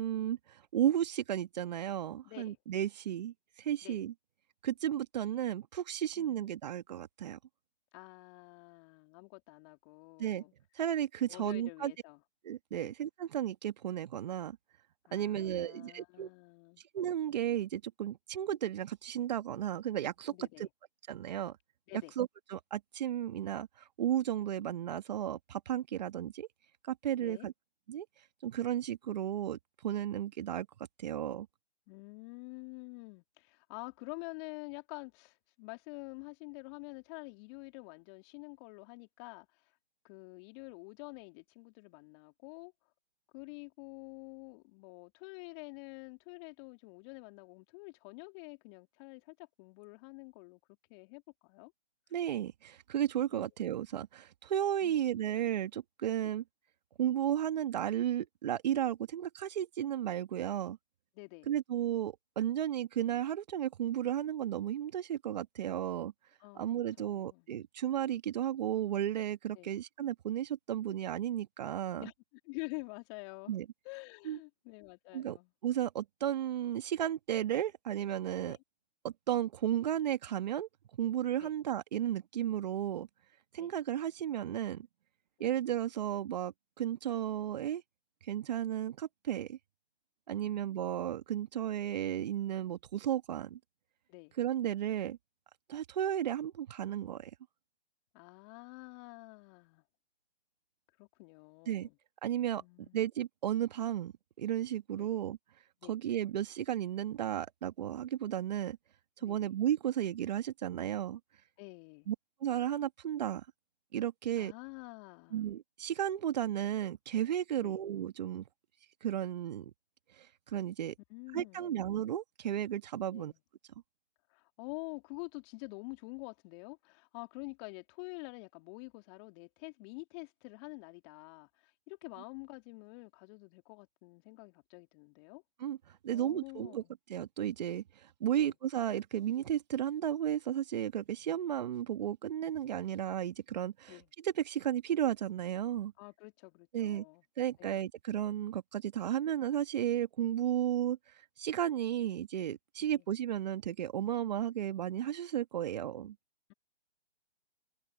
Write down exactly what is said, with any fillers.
음 오후 시간 있잖아요. 한 네. 네 시, 세 네. 시 그쯤부터는 푹 음. 쉬시는 게 나을 것 같아요. 아 아무것도 안 네. 하고 차라리 월요일을 그전까지 위해서. 그 네 생산성 있게 보내거나 아니면은 이제 좀 아. 쉬는 게 이제 쪼끔 친구들이랑 같이 쉰다거나 그러니까 약속 같은 네네. 거 있잖아요. 네네. 약속을 좀 아침이나 오후 정도에 만나서 밥 한 끼라든지 카페를 네. 갔든지 좀 그런 식으로 보내는 게 나을 것 같아요. 음. 아 그러면은 약간 말씀하신 대로 하면은 차라리 일요일은 완전 쉬는 걸로 하니까 그 일요일 오전에 이제 친구들을 만나고 그리고 뭐 토요일에는 토요일에도 좀 오전에 만나고 그럼 토요일 저녁에 그냥 차라리 살짝 공부를 하는 걸로 그렇게 해 볼까요? 네. 그게 좋을 것 같아요. 우선 음. 토요일을 네. 쪼끔 공부하는 날 라 이라고 생각하시지는 말고요. 네네. 그래도 완전히 그날 하루 종일 공부를 하는 건 너무 힘드실 것 같아요. 아 아무래도 그쵸. 이 주말이기도 하고 원래 네. 그렇게 시간을 보내셨던 분이 아니니까. 네 맞아요. 네. 음 네 그러니까 맞아요. 우선 어떤 시간대를 아니면은 네. 어떤 공간에 가면 '공부를 네. 한다.' 이런 느낌으로 네. 생각을 하시면은 네. 예를 들어서 막 근처에 괜찮은 카페 아니면 뭐 근처에 있는 뭐 도서관 네. 그런 데를 아 다 토요일에 한 번 가는 거예요. 아. 네. 그렇군요. 아니면 음. 내 집 어느 방 이런 네. 식으로 네. 거기에 몇 시간 있는다라고 하기보다는 저번에 네네. 모의고사 얘기를 하셨잖아요. 예. '모의고사를 하나 푼다.' 이렇게 아. 음 시간보다는 네. 계획으로 좀 그런 그런 이제 음. 할당량으로 계획을 잡아보는 네. 거죠. 어 그것도 진짜 너무 좋은 것 같은데요. 아 그러니까 이제 '토요일 날은 약간 모의고사로 내 테스 미니 테스트를 하는 날이다.' 이렇게 음. 마음가짐을 가져도 될 것 같은 생각이 갑자기 드는데요. 음 네 너무 좋은 것 어. 같아요. 또 이제 네. 모의고사 이렇게 미니 테스트를 한다고 해서 사실 그렇게 시험만 보고 끝내는 게 아니라 이제 그런 네. 피드백 시간이 필요하잖아요. 아 그렇죠, 네. 그렇죠. 그러니까 네. 이제 그런 것까지 다 하면은 사실 공부 시간이 이제 시계 네. 보시면은 되게 어마어마하게 많이 하셨을 거예요.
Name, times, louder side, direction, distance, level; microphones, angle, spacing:
voice 1, 0.0-4.1 4.6-7.4 10.2-10.4 10.8-11.9 12.4-14.6 15.1-16.3 16.9-20.7 21.1-21.6 22.2-23.7 24.0-26.5 26.9-27.5 27.9-28.1 28.4-30.7 31.0-31.5 52.1-56.4 57.0-60.8 61.5-66.1 66.6-72.0 73.5-73.7 74.3-74.4 75.1-75.4 75.6-78.6 79.0-80.7 81.0-83.1 83.5-84.9 85.4-87.8 88.3-89.6 90.3-93.6 94.4-95.2 95.7-97.3 101.7-101.9 102.2-102.6 102.9-104.1 104.4-105.4 105.9-108.8 109.2-111.2 112.1-112.2 112.4-113.4 113.9-114.5 115.3-118.4 119.0-119.7 120.2-121.0 121.3-123.3 135.6-135.8 136.0-136.8 137.1-137.8 138.2-144.0 144.2-145.9 146.7-147.0 147.4-151.0 151.4-156.1, right 11 dB, 40° right, 2.3 m, -34 dB
voice 2, 2.2-2.6 3.8-4.0 6.2-6.5 7.9-10.5 11.3-12.2 12.7-12.9 15.1-16.8 20.3-20.7 21.9-22.1 27.2-27.5 31.9-39.6 40.0-42.7 43.3-50.6 50.9-51.7 53.3-53.4 54.8-55.0 56.2-56.3 61.1-61.5 66.4-66.6 67.0-67.5 69.5-69.8 72.0-72.1 72.4-73.5 73.8-75.5 78.3-78.6 81.4-81.5 83.6-83.7 85.4-85.5 90.4-90.6 94.1-94.3 98.1-99.8 101.0-102.0 102.6-103.0 104.9-105.1 105.8-106.0 109.2-109.5 111.6-112.1 114.4-115.5 117.6-117.8 121.1-121.8 123.1-123.4 124.3-135.4 136.1-136.9 138.4-138.5 143.9-144.1 146.0-147.2 147.6-147.8 152.9-153.0, left 33 dB, 25° left, 3.1 m, -48 dB
figure-of-eight pair, 135°, 34 cm